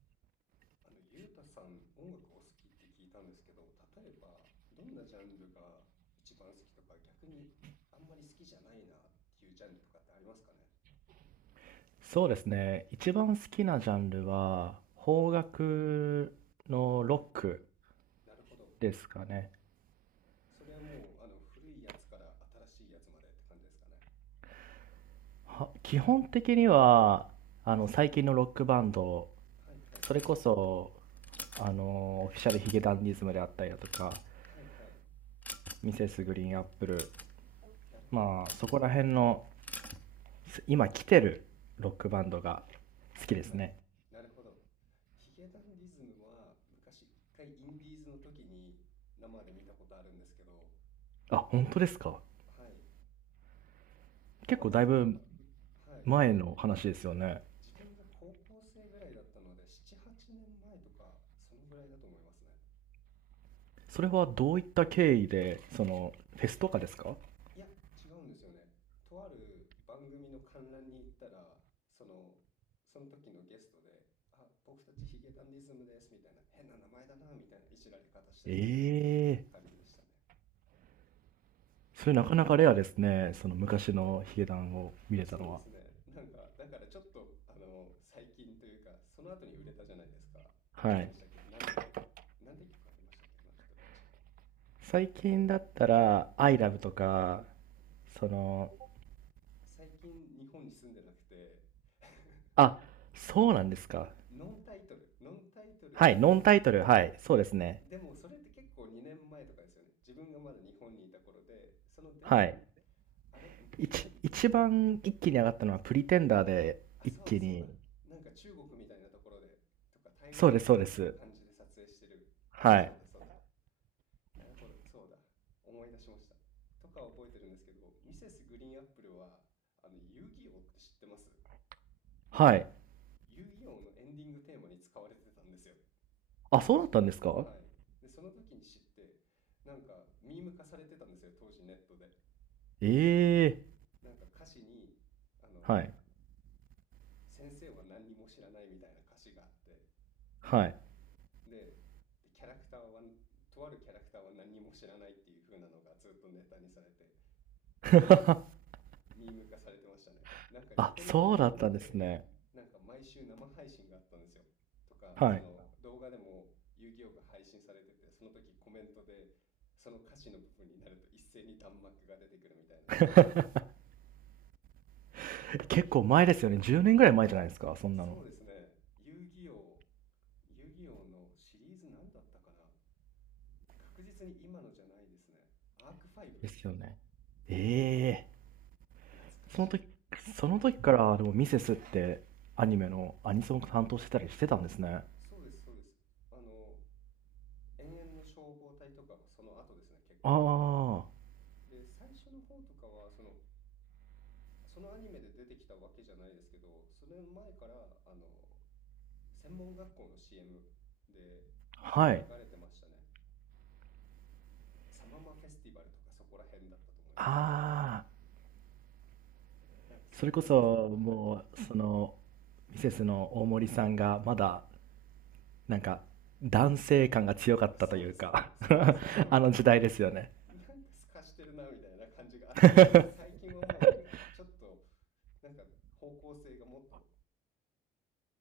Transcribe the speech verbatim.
あのゆうたさん音楽お好きって聞いたんですけど、例えばどんなジャンルが一番好きとか、逆にあんまり好きじゃないなっていうジャンルとかってありますかね？そうですね。一番好きなジャンルは邦楽のロックなるほど。ですかね。それはもうあの古いやつから新しいやつまでって感じですかね？は基本的にはあの最近のロックバンド、はいはいそれこそあのオフィシャルヒゲダンディズムであったりだとか、はいはいミセスグリーンアップル、まあそこら辺のす今来てるロックバンドが好きですね。なるほど。ヒゲダンディズムは昔一回インディーズの時に生で見たことあるんですけど、あ、本当ですか？はい。結構だいぶはい。前の話ですよね。自分が高校生ぐらいだったので、なな、はちねんまえとか、そのぐらいだと思いますね。それはどういった経緯で、そのフェスとかですか？いや、違うんですよね。とある番組の観覧に行ったら、その、その時のゲストで、あ、僕たちヒゲダンディズムですみたいな、変な名前だなみたいないじられ方してたええ感じでしたね。それなかなかレアですね。その昔のヒゲダンを見れたのは。そうですね。なんか、だからちょっと、あの、最近というか、その後に売れたじゃないですか。はい。何でしたっけなんで、なんで曲ありましたっけ、まあ、ちょっと出ました。最近だったら、I Love とか、その、最近日本に住んでなくて、あ、そうなんですか。ノンタイトル、ノンタイトルはい、ノンタイトル、はい、そうですね。でもそれって結構にねんまえとかですよね。自分がまだ日本にいた頃で、そのデモ、はい。あれ一、一番一気に上がったのはプリテンダーであ、一そうだ気そうだ。に、なんか中国みたいなところで、とか台そうです、湾みたいなそうです。感じで撮影してる。はい。そうだそうだ。なるほど、そうだ。思い出しました。とか覚えてるんですけど、ミセスグリーンアップルは、あの、遊戯王って知ってます？はい。遊戯王のエンディングテーマに使われてたんですよ。あ、そうだったんですか？はい。で、その時に知って、なんか、ミーム化されてたんですよ、当時ネットで。ええなんか歌詞に、あの、はい。先生は何にも知らないみたいな歌詞があって、はい。で、でキャラクターは、とあるキャラクターは何にも知らないっていう風なのがずっとネタにされて、ミーム化されてましたね。なんかあ、日本のそうだったんですね。なんか毎週生配信があったんですよ。とか、はい。その動画でも遊戯王が配信されてて、その時コメントで、その歌詞の部分になると一斉に弾幕が出てくるみたいな。結構前ですよね。じゅうねんぐらい前じゃないですか、そんなの。そうですね。遊戯王、遊戯王のシリーズ何だったかな。確実に今のじゃないですね。アークファイブ。ですよね。ええ懐かその時、しい。その時からでもミセスってアニメのアニソンを担当してたりしてたんですね。そうです、そうです。あの、永遠の消防隊とかはその後ですね、結構。あで、最初の方とかは、その、そのアニメで出てきたわけじゃないですけど、それ前から、あの、専門学校の シーエム であ、はい。流れてましたね。サママフェスティバルとかそこら辺だったと思います。ああ、なんかそれこそそもう、その、ミセスの大森さんがまだ、なんか、男性感が強かったとそういうか ですね、そうですね。あの時代ですよね。なんか透かしてるなみたいな感じがあったんですけど、最近はもうちょっとなんか方向性がもっと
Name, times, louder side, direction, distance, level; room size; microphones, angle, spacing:
voice 1, 0.8-5.8 6.2-6.6 6.9-7.5 7.9-10.7 15.2-15.4 16.9-17.3 18.3-18.7 20.5-24.0 29.6-30.1 34.4-35.0 37.9-38.4 43.2-43.6 44.1-44.6 44.9-47.1 47.3-48.8 49.2-50.7 52.5-52.8 54.4-55.1 55.7-56.1 57.6-62.6 67.5-67.7 68.0-68.7 69.0-71.6 71.9-72.3 72.9-74.0 74.3-78.7 79.5-80.2 85.2-90.5 90.9-91.9 92.4-93.5 93.9-94.0 99.7-101.6 101.9-102.4 104.3-106.1 107.8-112.3 113.3-114.1 117.0-117.7 118.0-119.6 120.1-122.2 122.8-123.4 124.4-125.3 125.6-126.3 126.8-129.4 129.8-131.4 133.3-135.8 136.5-136.8 137.3-137.7 138.0-142.1 144.0-144.9 145.4-145.7 147.3-149.8 151.5-151.7 152.3-153.1 153.5-157.1 159.1-162.0 162.5-164.4 164.9-166.5 166.8-169.4 169.8-172.9 177.9-179.8 180.4-182.8 183.8-185.5 185.8-186.6 189.1-189.8 190.3-190.6 195.2-195.9 196.3-196.8 197.8-200.5 201.7-203.3 204.6-208.4 209.3-210.6 211.1-211.4 212.1-213.0 214.9-217.3 219.9-220.7 221.1-221.3 227.7-229.6 230.5-232.6 232.9-235.0 235.4-235.7 235.9-237.0, left 4 dB, 40° left, 4.0 m, -56 dB
voice 2, 12.1-14.7 15.0-16.3 16.7-17.6 18.8-19.5 24.5-24.7 25.5-27.2 27.7-29.2 30.1-30.9 31.6-34.2 35.8-37.1 38.1-39.4 40.5-41.4 41.8-42.6 43.2-43.7 51.3-52.2 54.6-55.1 56.1-57.4 63.9-67.1 78.5-79.4 82.0-85.6 90.8-91.1 91.6-91.7 94.8-97.4 98.2-98.7 102.6-102.7 103.1-104.1 106.0-107.8 112.3-112.5 113.9-114.0 114.3-116.8 117.3-117.6 120.4-121.1 122.6-122.9 132.3-132.6 136.5-137.4 142.8-143.6 145.6-145.9 150.4-150.7 157.8-158.4 160.3-160.4 160.8-162.2 165.2-165.4 172.9-173.6 175.1-178.1 186.6-186.9 187.5-188.2 189.5-189.8 190.1-192.2 192.6-195.0 200.2-201.0 211.8-212.2 217.2-218.0 220.2-222.1 222.7-224.6 225.7-226.0 226.4-228.4 228.7-230.3 232.6-233.1 233.8-233.9, right 12 dB, 55° right, 0.5 m, -28 dB
sound 1, 29.9-30.6 31.2-31.7 32.2-32.9 33.2-33.4 33.7-34.5 35.4-36.0 36.7-37.3 38.4-38.8 39.6-40.1, left 1 dB, 10° left, 1.0 m, -44 dB
16.5 x 6.1 x 6.9 m
cardioid pair, 110°, 17 cm